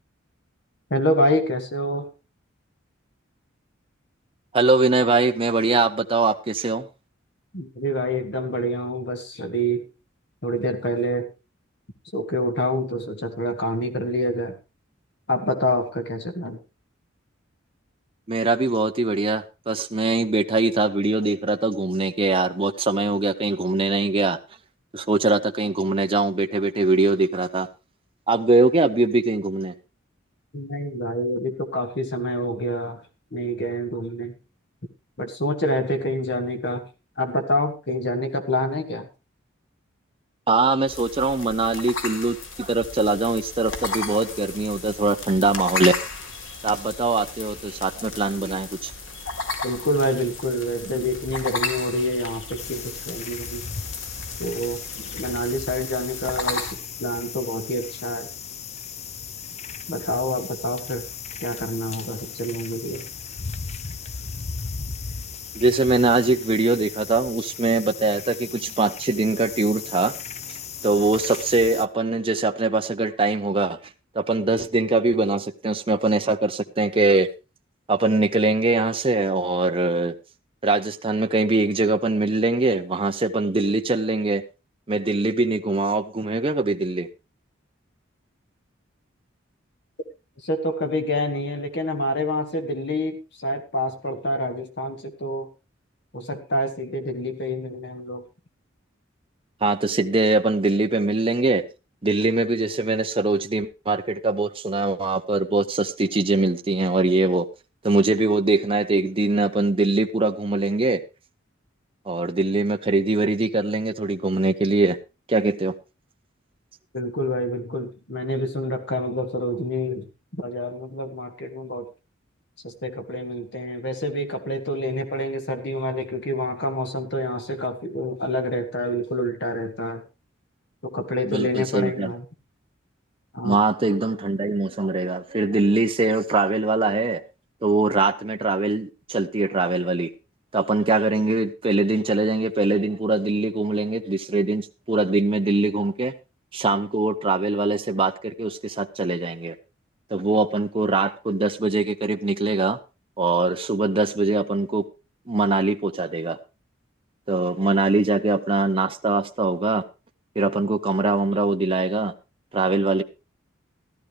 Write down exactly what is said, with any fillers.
Hello भाई, कैसे हो? हेलो विनय भाई, मैं बढ़िया। आप बताओ, आप कैसे हो? जी भाई, एकदम बढ़िया हूँ। बस अभी थोड़ी देर पहले सो के उठा हूँ तो सोचा थोड़ा काम ही कर लिया जाए। आप बताओ, आपका क्या चल रहा है? मेरा भी बहुत ही बढ़िया। बस मैं ही बैठा ही था, वीडियो देख रहा था घूमने के। यार बहुत समय हो गया कहीं घूमने नहीं गया, तो सोच रहा था कहीं घूमने जाऊं। बैठे बैठे वीडियो देख रहा था। आप गए हो क्या अभी अभी कहीं घूमने? नहीं भाई, अभी तो काफी समय हो गया नहीं गए हैं घूमने। बट सोच रहे थे कहीं जाने का। आप बताओ, कहीं जाने का प्लान है क्या? हाँ, मैं सोच रहा हूँ मनाली कुल्लू की तरफ चला जाऊं। इस तरफ तो अभी बहुत गर्मी है, उधर थोड़ा ठंडा माहौल है। तो आप बताओ, आते हो तो साथ में प्लान बनाएं कुछ। बिल्कुल भाई, बिल्कुल। वैसे भी इतनी गर्मी हो रही है यहाँ पे कि कुछ कहने लगी। तो मनाली साइड जाने का प्लान तो बहुत ही अच्छा है। बताओ, आप बताओ फिर क्या करना होगा सब चलने के लिए। जैसे मैंने आज एक वीडियो देखा था, उसमें बताया था कि कुछ पाँच छः दिन का टूर था। तो वो सबसे अपन, जैसे अपने पास अगर टाइम होगा तो अपन दस दिन का भी बना सकते हैं। उसमें अपन ऐसा कर सकते हैं कि अपन निकलेंगे यहाँ से और राजस्थान में कहीं भी एक जगह अपन मिल लेंगे, वहां से अपन दिल्ली चल लेंगे। मैं दिल्ली भी नहीं घुमा हूं। आप घूमे हो क्या कभी दिल्ली? वैसे तो कभी गए नहीं है, लेकिन हमारे वहाँ से दिल्ली शायद पास पड़ता है राजस्थान से, तो हो सकता है सीधे दिल्ली पे ही मिलने हम लोग। हाँ, तो सीधे अपन दिल्ली पे मिल लेंगे। दिल्ली में भी जैसे मैंने सरोजनी मार्केट का बहुत सुना है, वहां पर बहुत सस्ती चीजें मिलती हैं और ये वो। तो मुझे भी वो देखना है, तो एक दिन अपन दिल्ली पूरा घूम लेंगे और दिल्ली में खरीदी वरीदी कर लेंगे थोड़ी घूमने के लिए। क्या कहते हो? बिल्कुल भाई, बिल्कुल। मैंने भी सुन रखा है, मतलब सरोजनी बाजार, मतलब मार्केट में बहुत सस्ते कपड़े मिलते हैं। वैसे भी कपड़े तो लेने पड़ेंगे सर्दियों वाले, क्योंकि वहाँ का मौसम तो यहाँ से काफी अलग रहता है, बिल्कुल उल्टा रहता है। तो कपड़े तो बिल्कुल लेने सही पड़ेंगे कहा। भाई। हाँ। वहाँ तो एकदम ठंडा ही मौसम रहेगा। फिर दिल्ली से ट्रैवल वाला है, तो वो रात में ट्रैवल चलती है, ट्रैवल वाली। तो अपन क्या करेंगे, पहले दिन चले जाएंगे, पहले दिन पूरा दिल्ली घूम लेंगे, दूसरे दिन पूरा दिन में दिल्ली घूम के शाम को वो ट्रैवल वाले से बात करके उसके साथ चले जाएंगे। तो वो अपन को रात को दस बजे के करीब निकलेगा और सुबह दस बजे अपन को मनाली पहुंचा देगा। तो मनाली जाके अपना नाश्ता वास्ता होगा, फिर अपन को कमरा वमरा वो दिलाएगा ट्रैवल वाले।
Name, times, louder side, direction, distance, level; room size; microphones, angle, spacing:
voice 1, 0.9-2.1 7.5-9.8 10.4-11.3 12.1-14.5 15.3-16.6 30.5-33.0 33.3-34.3 35.2-36.8 37.2-39.1 49.6-53.6 54.4-58.3 59.9-61.1 61.4-63.0 90.4-95.5 96.1-98.2 116.9-120.1 120.3-121.9 122.6-130.0 130.8-132.2 133.3-133.6, equal, 60° left, 1.8 m, -27 dB
voice 2, 4.5-6.9 18.3-24.4 24.9-27.7 28.3-29.7 40.5-46.0 46.6-48.9 65.5-70.1 70.8-73.8 74.1-77.3 77.9-80.1 80.6-84.4 84.9-87.1 99.6-101.6 102.0-107.4 107.8-111.0 112.1-115.0 115.3-115.7 131.3-132.1 133.4-137.2 137.6-140.1 140.5-146.1 146.5-149.5 150.1-152.8 153.2-154.8 155.3-156.4 157.3-159.8 160.4-162.1 162.5-163.0, right 3 dB, 30° right, 0.8 m, -22 dB
sound 1, 40.9-56.7, left 3 dB, 85° left, 2.6 m, -34 dB
sound 2, 52.6-71.9, left 6 dB, 35° left, 0.6 m, -36 dB
14.5 x 13.0 x 3.3 m
head